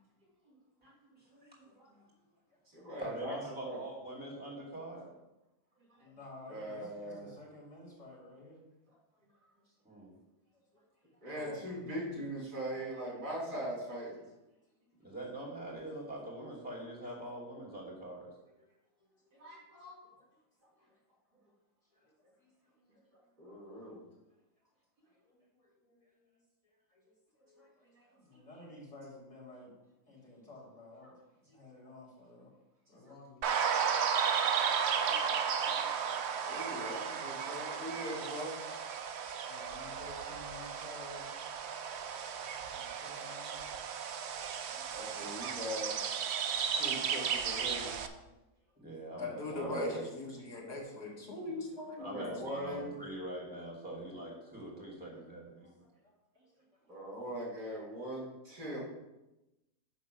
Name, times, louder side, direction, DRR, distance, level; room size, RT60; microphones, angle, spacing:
voice 1, 0.8-1.9 2.7-3.8 6.0-6.1 6.5-7.3 11.2-14.2 19.3-20.0 23.4-24.0 27.6-27.7 27.9-28.0 34.3-35.9 36.4-38.8 40.8-40.9 44.6-45.9 46.2-46.3 46.8-48.0 49.5-50.0 52.0-53.0 56.9-58.8, equal, 85° right, -6 dB, 4.3 m, -42 dB
voice 2, 3.0-5.1 9.8-10.1 15.0-18.3 45.2-45.3 48.8-50.1 52.0-55.8, right 1 dB, 5° right, -5 dB, 2.6 m, -43 dB
voice 3, 6.0-8.7 10.5-10.6 11.1-11.2 14.8-14.9 15.7-15.8 18.5-19.7 20.1-20.2 20.8-20.9 21.9-22.1 22.4-23.2 23.8-23.9 25.0-26.4 26.7-27.2 27.4-29.7 30.0-31.1 31.5-32.5 32.9-33.6 39.4-41.4 42.6-43.7 43.9-44.0 46.0-47.4 48.1-48.3 48.6-48.9 50.1-50.6 51.2-51.3 52.0-52.2 53.9-54.3 55.2-55.5 56.0-56.1, left 2 dB, 50° left, -5 dB, 3.4 m, -55 dB
sound 1, 33.4-48.1, right 7 dB, 60° right, 0.7 m, -34 dB
voice 4, 49.2-52.2, left 2 dB, 75° left, -2 dB, 2.4 m, -40 dB
9.9 x 3.6 x 6.5 m, 0.97 s
omnidirectional pair, 1.7 m